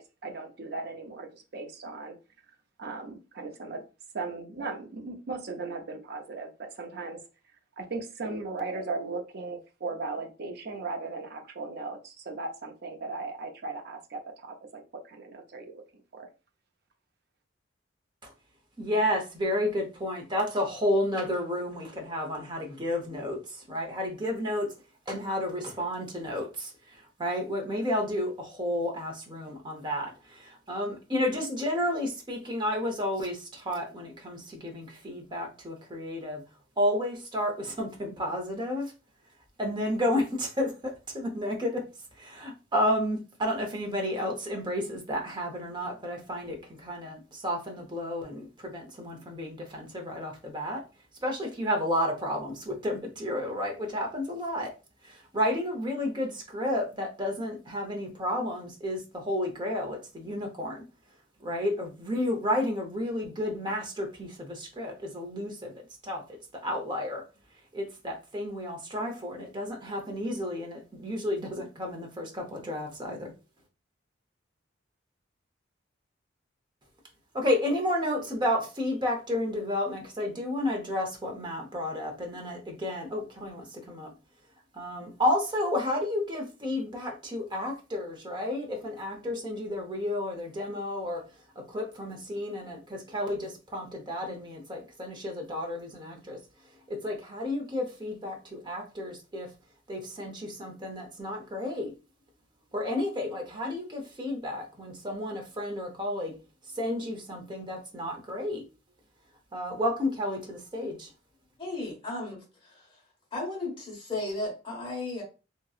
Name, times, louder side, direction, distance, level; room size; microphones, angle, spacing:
voice 1, 0.0-2.2 2.8-3.8 4.1-7.2 7.8-15.8 16.1-16.3, right 3 dB, 55° right, 0.6 m, -37 dB
voice 2, 18.8-24.7 25.1-36.4 36.8-38.9 39.6-41.8 42.2-50.8 51.2-54.7 55.0-60.8 61.4-66.2 66.6-67.2 67.7-73.3 77.3-84.1 84.7-91.2 91.7-96.4 96.9-99.5 99.9-101.9 102.7-106.3 106.7-108.6 109.5-111.1, left 1 dB, 25° right, 0.7 m, -31 dB
voice 3, 111.6-113.0 113.3-115.2, left 2 dB, 25° left, 1.4 m, -35 dB
2.9 x 2.7 x 2.4 m
head